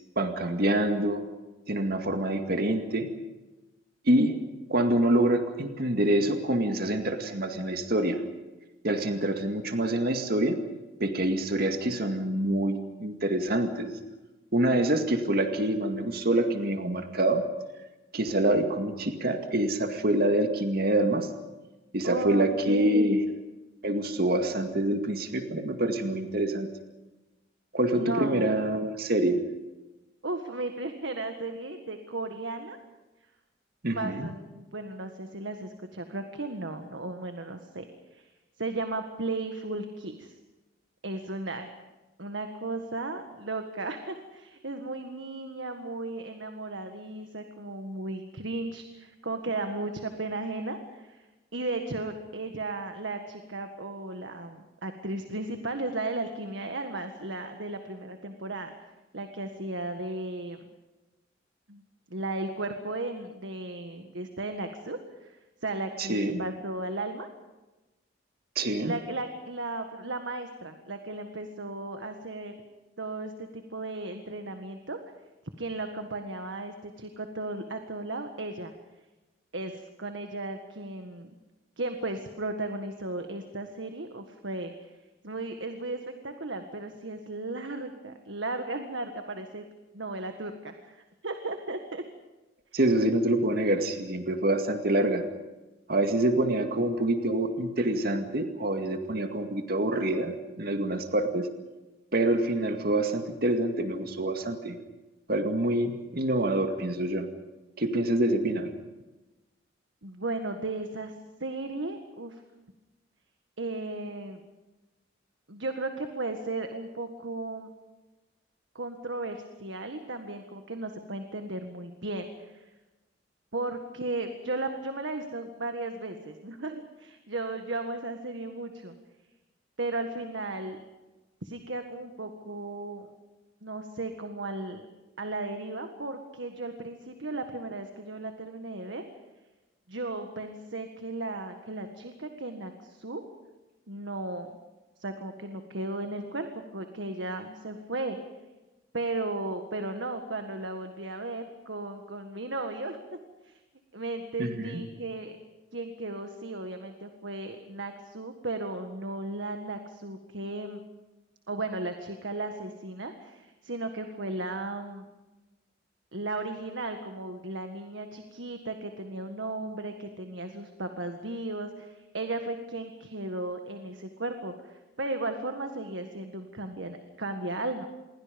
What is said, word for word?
van cambiando, tienen una forma diferente y cuando uno logra entender eso, comienza a centrarse más en la historia. Y al centrarse mucho más en la historia, ve que hay historias que son muy interesantes. Una de esas, que fue la que más me gustó, la que me dejó marcado, que esa la vi con mi chica, esa fue la de Alquimia de Almas. Esa fue la que me gustó bastante desde el principio, porque me pareció muy interesante. ¿Cuál fue tu No. primera serie? Uf, mi primera serie de coreana. Más, Ujú. bueno, no sé si las escuchado, creo que no, no, o bueno, no sé. Se llama Playful Kiss. Es una, una cosa loca. Es muy niña, muy enamoradiza, como muy cringe, como que da mucha pena ajena. Y de hecho, ella, la chica o la actriz principal es la de la Alquimia de Almas, la de la primera temporada, la que hacía de la del cuerpo de, de, de esta de Naxu, o sea, la que le Sí, pasó al alma. La, sí, la, la, la maestra, la que le empezó a hacer todo este tipo de entrenamiento, quien lo acompañaba a este chico a todo, a todo lado, ella. Es con ella quien, quien pues protagonizó esta serie. Uf, fue es muy, es muy espectacular, pero sí es larga, larga, larga, parece novela turca. sí, eso sí, no te lo puedo negar, sí, siempre fue bastante larga. A veces se ponía como un poquito interesante o a veces se ponía como un poquito aburrida en algunas partes, pero al final fue bastante interesante, me gustó bastante. Fue algo muy innovador, pienso yo. ¿Qué piensas de ese final? Bueno, de esa serie, uf, eh, yo creo que puede ser un poco controversial y también como que no se puede entender muy bien. Porque yo, la, yo me la he visto varias veces, ¿no? Yo, yo amo esa serie mucho, pero al final sí queda como un poco, no sé, como al, a la deriva, porque yo al principio, la primera vez que yo la terminé de ver, yo pensé que la, que la chica, que Naxu, no, o sea, como que no quedó en el cuerpo, porque ella se fue, pero, pero no, cuando la volví a ver con, con mi novio, me entendí Ujú. que quien quedó sí, obviamente fue Naxu, pero no la Naxu que, o bueno, la chica la asesina, sino que fue la, la original, como la niña chiquita que tenía un nombre, que tenía sus papás vivos. Ella fue quien quedó en ese cuerpo, pero de igual forma seguía siendo un cambia, cambia alma.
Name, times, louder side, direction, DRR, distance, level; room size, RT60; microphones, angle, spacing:
voice 1, 0.2-1.2 1.7-3.1 4.1-4.4 4.7-8.2 8.8-10.6 11.0-13.9 14.5-17.4 18.1-21.3 21.9-23.2 23.8-26.7 27.7-29.4 33.8-34.3 66.0-66.4 68.6-68.9 92.7-95.2 95.9-101.5 102.1-104.8 105.3-107.3 107.8-108.7 154.4-154.8, right 1 dB, 55° right, 6 dB, 2.1 m, -26 dB
voice 2, 22.0-23.2 27.9-28.4 30.2-32.8 33.9-37.8 38.1-38.3 38.6-40.3 41.0-41.7 42.2-51.3 51.5-58.7 59.1-60.7 61.7-61.8 62.1-67.3 68.8-72.6 73.0-75.0 75.6-78.7 79.5-81.3 81.8-84.7 85.2-86.0 86.2-89.6 89.9-92.0 110.0-111.1 111.4-112.4 113.6-114.4 115.5-117.7 118.8-122.6 123.5-128.9 129.8-130.8 131.4-133.1 133.6-134.9 135.2-139.0 139.9-143.2 143.9-144.5 145.0-146.5 146.7-148.2 148.9-153.0 153.4-153.6 153.9-155.4 155.7-160.8 161.5-165.1 166.1-177.9, right 2 dB, 80° right, 6 dB, 1.7 m, -35 dB
27.5 x 22.5 x 5.3 m, 1.1 s
head